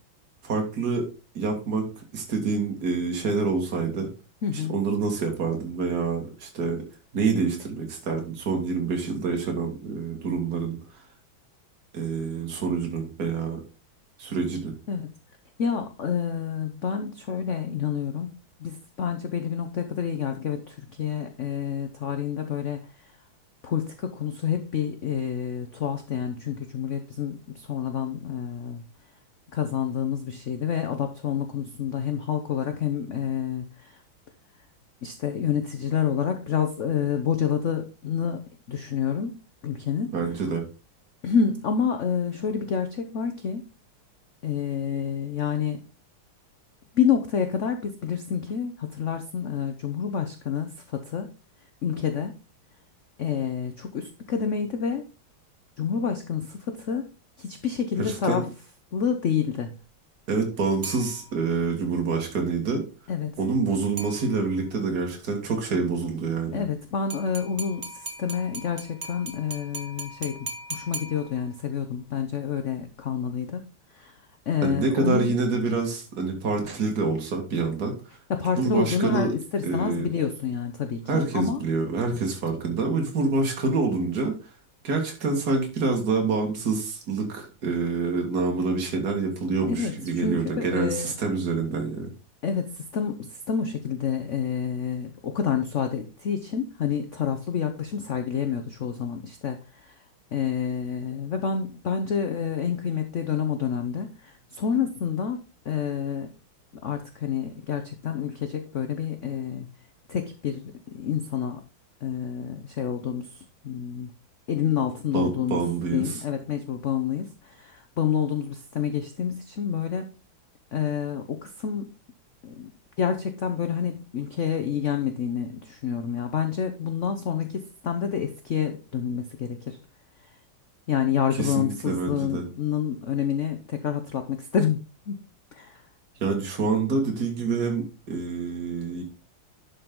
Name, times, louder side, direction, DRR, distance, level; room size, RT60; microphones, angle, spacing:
voice 1, 0.4-1.1 1.3-1.9 2.1-4.1 4.5-6.8 7.1-10.8 11.9-13.6 14.2-14.7 40.1-40.6 58.0-58.4 60.3-62.9 63.4-66.6 74.6-77.9 78.6-79.3 79.6-80.1 81.1-84.5 84.8-92.1 115.1-116.2 131.4-132.4 136.2-139.0, right 4 dB, 50° right, 1 dB, 2.3 m, -27 dB
voice 2, 4.4-4.8 14.9-15.1 15.6-23.1 23.6-28.8 29.5-34.0 35.0-39.4 39.6-40.1 41.2-43.6 44.4-45.8 46.9-51.3 51.8-52.4 53.2-55.1 55.8-57.1 57.4-58.5 58.9-59.7 63.1-63.4 66.5-74.2 74.5-75.3 78.3-81.6 89.7-91.1 92.4-99.9 100.3-106.3 106.8-109.7 110.1-111.6 112.0-114.1 114.5-115.6 115.9-120.1 120.7-121.9 122.4-122.7 123.0-129.8 130.2-130.3 130.9-134.8 135.1-135.2 135.5-135.8, left 7 dB, 55° left, 7 dB, 0.8 m, -28 dB
sound 1, 60.8-61.7 64.0-64.7 67.1-71.7, right 2 dB, 30° right, 1.2 m, -39 dB
11.5 x 5.3 x 3.8 m, 0.33 s
omnidirectional pair, 2.2 m